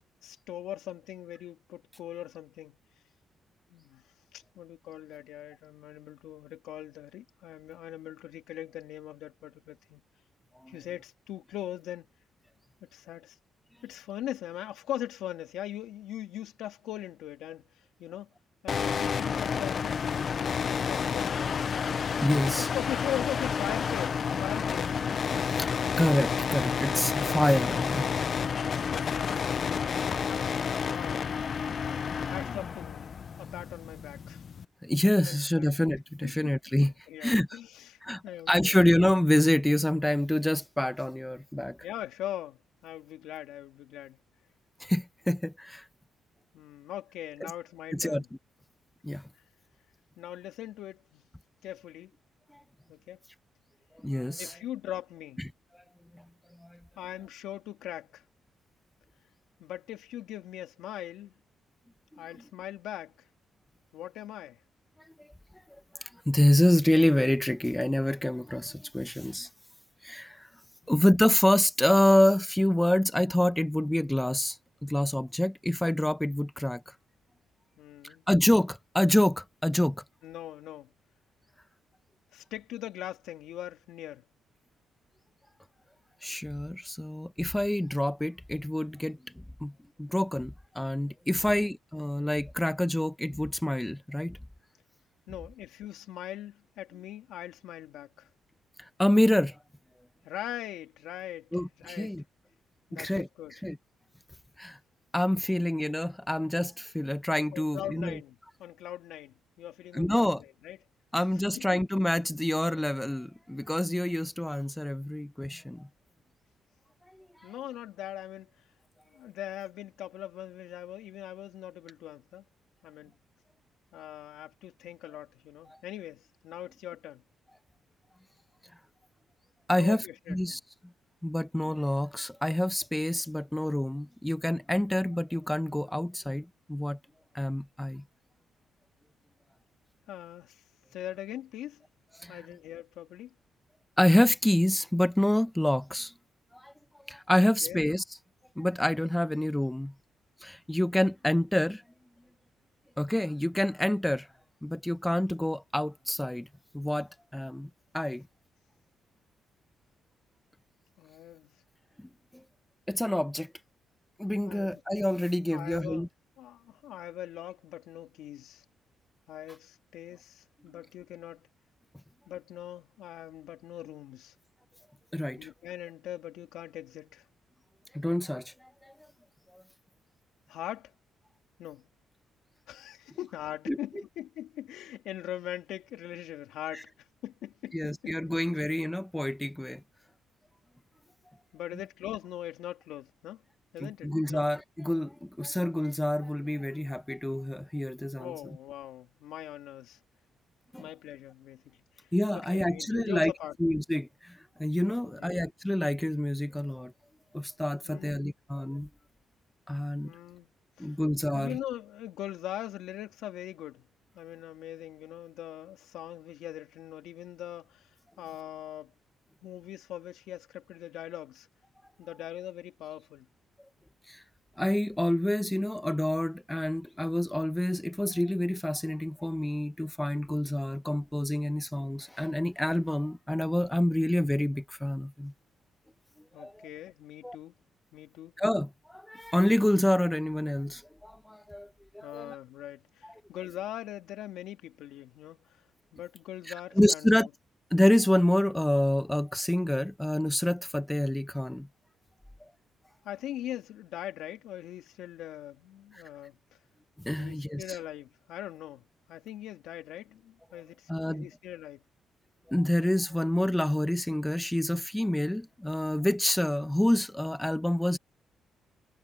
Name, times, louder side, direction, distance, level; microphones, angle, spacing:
voice 1, 0.2-2.8 3.7-4.0 4.3-10.0 10.7-12.1 12.8-13.4 13.8-18.3 18.6-21.4 22.6-25.0 28.0-28.2 28.7-29.9 30.3-30.6 30.9-31.3 32.3-33.0 33.4-34.4 35.2-35.7 36.2-36.5 37.1-38.8 41.8-44.2 46.5-48.3 50.2-51.2 51.6-52.1 52.9-53.2 54.4-55.4 57.0-58.2 59.6-61.3 62.2-63.3 63.9-64.6 70.8-70.9 77.8-78.2 80.2-80.9 82.3-84.2 91.4-91.6 95.3-98.3 100.2-102.2 102.9-103.6 107.5-110.8 111.1-111.2 111.5-111.8 117.4-118.5 119.1-122.4 122.8-123.1 123.9-127.2 129.7-130.6 140.1-140.6 140.9-141.8 142.3-143.3 147.6-147.8 161.0-161.6 164.4-164.8 165.5-166.0 166.4-168.6 169.3-171.5 172.3-174.3 175.4-177.2 180.5-180.9 181.6-181.9 182.7-186.9 187.2-188.1 191.5-193.4 193.7-194.4 198.2-200.0 200.8-203.5 205.1-205.4 207.8-208.2 210.0-210.5 210.8-211.0 211.3-213.8 214.1-217.9 218.2-218.9 219.4-221.5 222.0-223.3 236.3-237.5 237.9-238.3 242.0-245.4 245.9-247.3 253.0-256.4 257.2-261.8, left 12 dB, 90° left, 3.1 m, -41 dB
sound 1, 18.7-34.6, left 6 dB, 50° left, 0.7 m, -30 dB
voice 2, 21.8-22.7 25.4-28.1 34.8-36.9 37.2-37.6 38.0-38.2 38.5-41.8 44.8-45.8 47.9-48.2 49.0-49.2 52.5-52.6 53.9-54.5 56.1-56.2 56.6-56.8 66.0-69.5 70.0-70.5 70.9-76.9 78.0-80.0 86.2-89.2 89.6-89.7 90.0-94.4 98.8-99.6 101.5-102.2 102.9-103.3 103.6-103.8 104.6-104.8 105.1-108.2 109.9-110.4 111.1-115.9 129.7-130.0 130.3-130.6 131.2-137.0 137.3-138.0 142.2-142.4 144.0-146.1 146.5-146.7 147.1-148.0 148.6-149.9 150.4-151.8 153.0-154.3 154.6-156.5 156.7-158.2 162.3-162.4 162.9-163.5 164.2-166.1 175.1-175.5 177.9-178.5 178.8-178.9 179.5-179.6 183.7-183.8 186.7-186.8 187.7-189.8 193.8-198.3 200.7-200.9 202.1-203.3 203.6-206.9 207.3-208.9 209.7-210.1 210.8-211.6 224.1-224.2 224.6-235.3 236.4-236.7 237.2-237.4 238.4-241.7 241.9-242.3 243.0-243.1 246.7-247.3 247.7-251.7 257.0-257.8 260.9-261.3 262.5-268.0, left 1 dB, 5° left, 0.9 m, -27 dB
cardioid pair, 95°, 0 cm